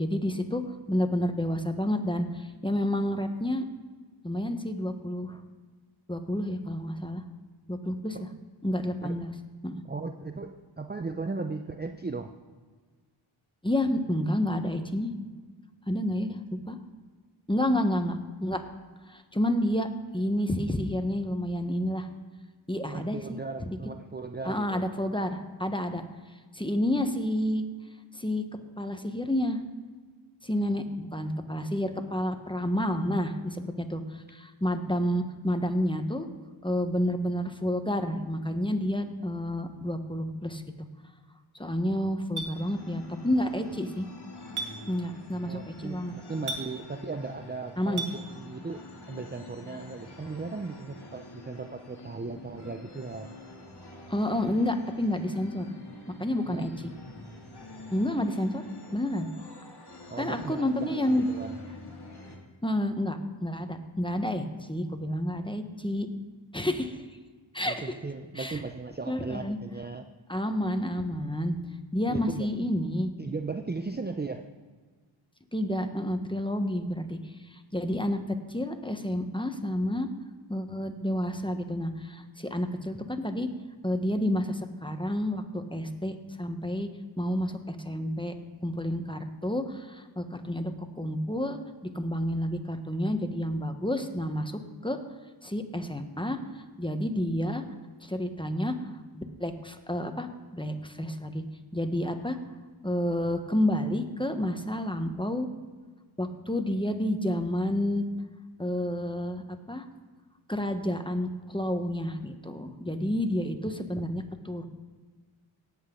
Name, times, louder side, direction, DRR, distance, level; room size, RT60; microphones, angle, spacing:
voice 1, 0.0-3.6 4.2-5.4 6.1-7.2 7.7-8.2 8.6-9.3 9.6-9.7 13.6-15.1 15.9-16.4 16.7-16.8 17.5-18.6 19.1-19.9 20.1-22.1 22.7-23.2 23.7-23.8 24.4-26.0 26.5-27.6 28.1-28.4 28.8-29.6 30.4-36.3 36.6-40.6 41.6-44.1 44.9-46.1 47.8-48.0 54.1-55.7 56.2-56.7 57.9-58.6 58.9-59.3 60.2-61.3 62.6-66.1 66.5-67.0 67.5-67.9 68.3-68.6 69.1-69.6 70.3-71.6 71.9-73.1 75.5-77.2 77.5-80.1 80.5-83.5 83.8-86.9 87.2-88.3 88.6-91.6 91.9-95.0 95.4-97.6 98.0-98.8 99.1-101.4 101.7-102.4 102.8-105.5 106.2-108.0 108.6-109.8 110.5-114.7, left 1 dB, 10° left, 6 dB, 1.2 m, -29 dB
voice 2, 9.9-12.3 22.8-24.8 45.4-48.8 49.1-53.4 56.5-56.7 60.1-61.6 67.6-70.0 72.1-72.5 73.2-74.4, right 3 dB, 20° right, 6 dB, 0.6 m, -37 dB
Chink clink, 42.4-42.5 44.6-44.7 46.5-46.7 48.0-48.1, right 3 dB, 85° right, 1.5 m, -32 dB
sound 1, 42.5-62.4, left 2 dB, 50° left, 2.5 m, -47 dB
18.0 x 8.1 x 3.8 m, 1.4 s
wide cardioid pair, 45°, 48 cm